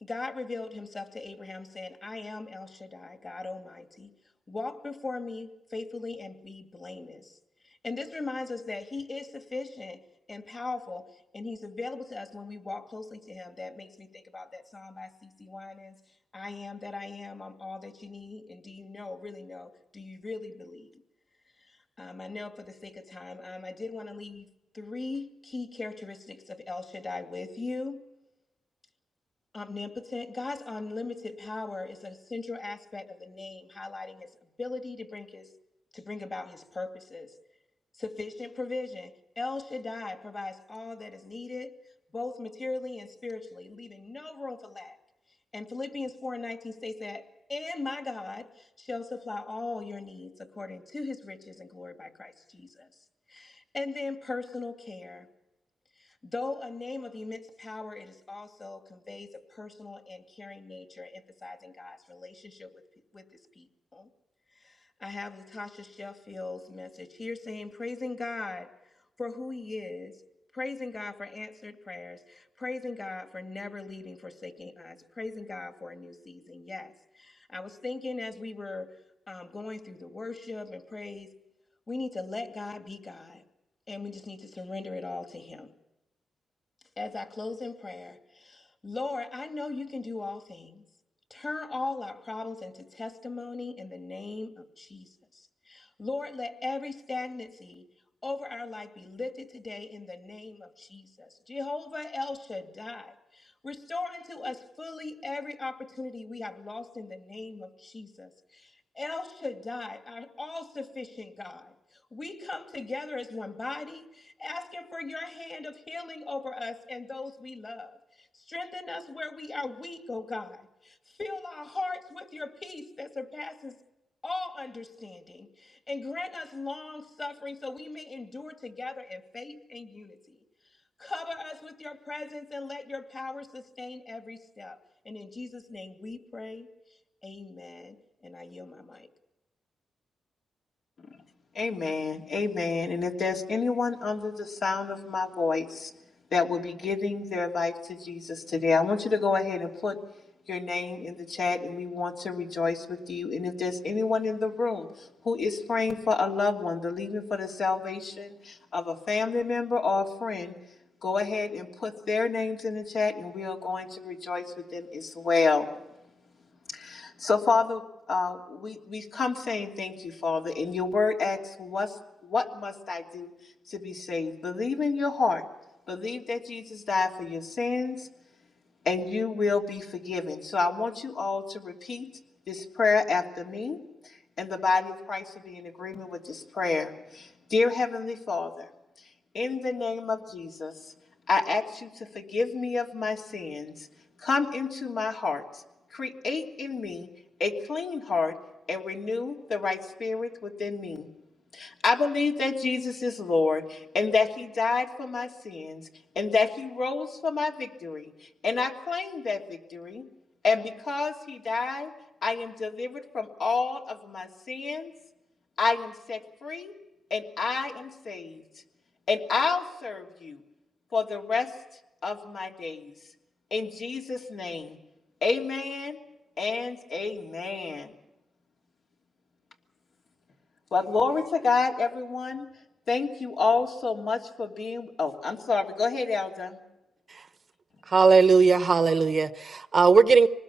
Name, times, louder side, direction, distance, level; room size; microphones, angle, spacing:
voice 1, 0.0-4.1 4.5-7.4 7.6-10.0 10.3-15.9 16.3-21.0 21.6-24.5 24.7-28.0 29.5-34.3 34.6-35.5 35.9-37.4 37.9-41.7 42.1-45.0 45.5-52.9 53.3-55.3 56.0-62.8 63.1-63.2 63.6-64.1 64.6-70.2 70.5-79.0 79.3-81.3 81.9-83.4 83.9-85.7 87.0-90.8 91.3-97.9 98.2-123.8 124.2-130.4 131.0-134.8 135.0-139.1, left 3 dB, 35° left, 2.7 m, -39 dB
voice 2, 141.5-145.9 146.3-150.0 150.5-160.5 161.0-165.7 166.7-172.0 172.2-173.3 173.7-175.4 175.9-178.1 178.8-182.1 182.5-183.8 184.0-188.7 189.3-190.9 191.3-193.9 194.2-195.6 195.9-197.1 197.4-198.3 198.7-201.1 201.5-205.9 206.1-210.1 210.4-211.9 212.2-214.9 215.6-216.7 217.1-218.4 219.1-220.4 220.9-221.5 222.0-222.9 223.5-224.8 225.2-226.0 226.4-227.9 230.7-232.5 232.9-236.6, left 4 dB, 70° left, 3.0 m, -29 dB
voice 3, 237.9-240.3, right 5 dB, 50° right, 1.0 m, -19 dB
25.5 x 20.0 x 7.2 m
cardioid pair, 70°, 0 cm